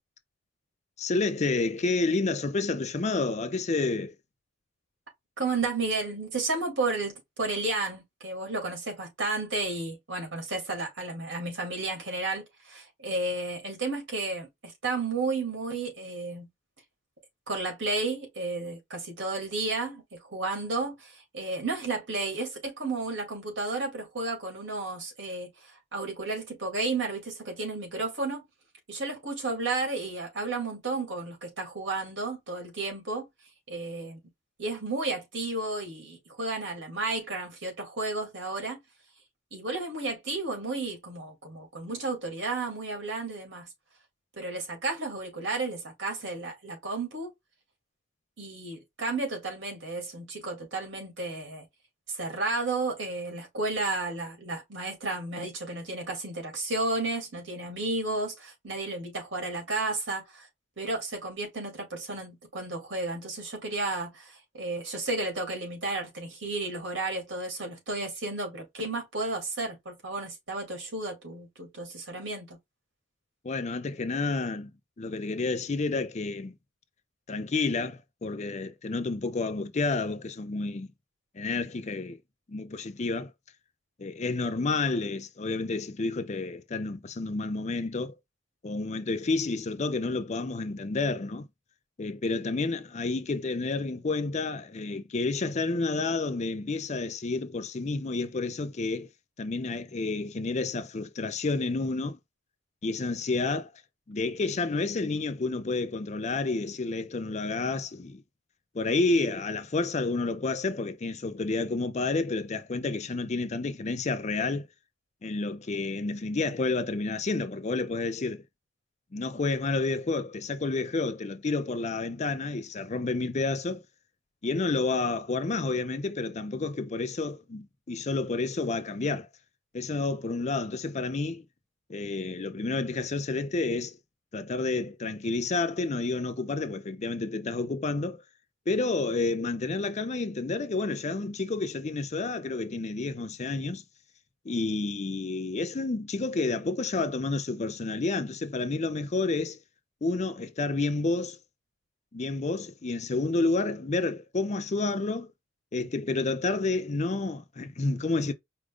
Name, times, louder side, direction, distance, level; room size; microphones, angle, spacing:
voice 1, 1.0-4.1 73.4-74.7 75.0-76.5 77.3-80.9 81.4-82.2 82.5-83.3 84.0-88.2 88.6-91.5 92.0-99.1 99.4-102.2 102.8-103.7 104.1-108.2 108.7-114.7 115.2-118.4 119.1-123.8 124.4-129.3 129.7-131.4 131.9-134.0 134.3-138.2 138.7-143.8 144.5-149.6 150.0-151.4 152.1-155.3 155.7-158.3, left 3 dB, 35° left, 0.5 m, -30 dB
voice 2, 5.4-16.5 17.5-28.4 28.9-33.3 33.7-34.2 34.6-38.8 39.5-43.7 44.4-47.3 48.4-51.7 52.1-60.5 60.8-72.6, right 3 dB, 60° right, 2.2 m, -32 dB
4.9 x 2.2 x 3.7 m
head